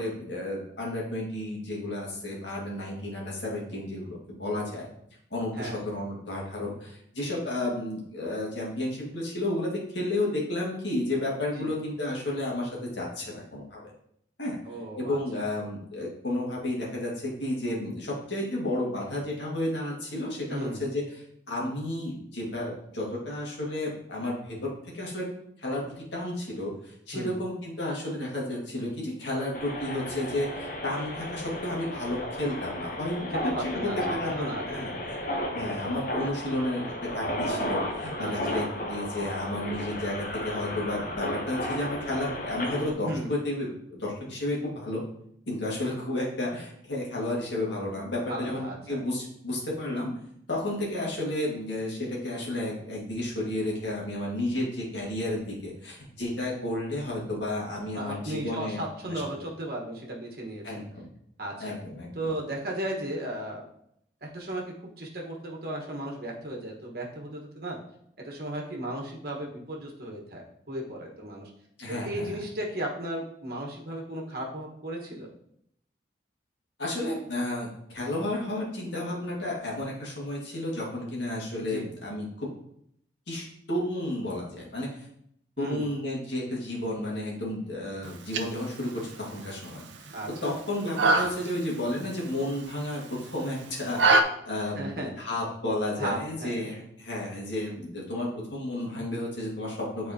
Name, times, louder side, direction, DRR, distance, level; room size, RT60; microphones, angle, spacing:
voice 1, 0.0-4.9 5.3-13.9 14.4-14.6 15.0-21.0 21.5-25.3 25.6-34.9 35.5-45.0 45.5-50.1 50.5-58.8 60.6-61.1 61.6-62.1 71.8-72.3 76.8-82.5 83.3-85.0 85.6-90.1 90.4-94.0 94.5-100.1, left 1 dB, 70° left, -3 dB, 1.9 m, -32 dB
voice 2, 14.6-15.2 20.5-20.8 27.1-27.4 33.3-34.9 38.2-38.6 43.0-43.3 48.3-49.0 57.9-60.8 61.4-61.8 62.1-63.7 64.2-64.6 65.0-67.8 68.2-71.5 71.9-75.3 81.6-81.9 85.6-85.9 90.1-90.5 94.7-95.1 96.0-96.7, right 1 dB, 55° right, -1 dB, 1.3 m, -35 dB
sound 1, 29.5-42.9, equal, 45° left, 0.8 m, -34 dB
sound 2, 88.0-94.2, right 3 dB, 75° right, 0.6 m, -28 dB
8.5 x 4.1 x 2.8 m, 0.72 s
head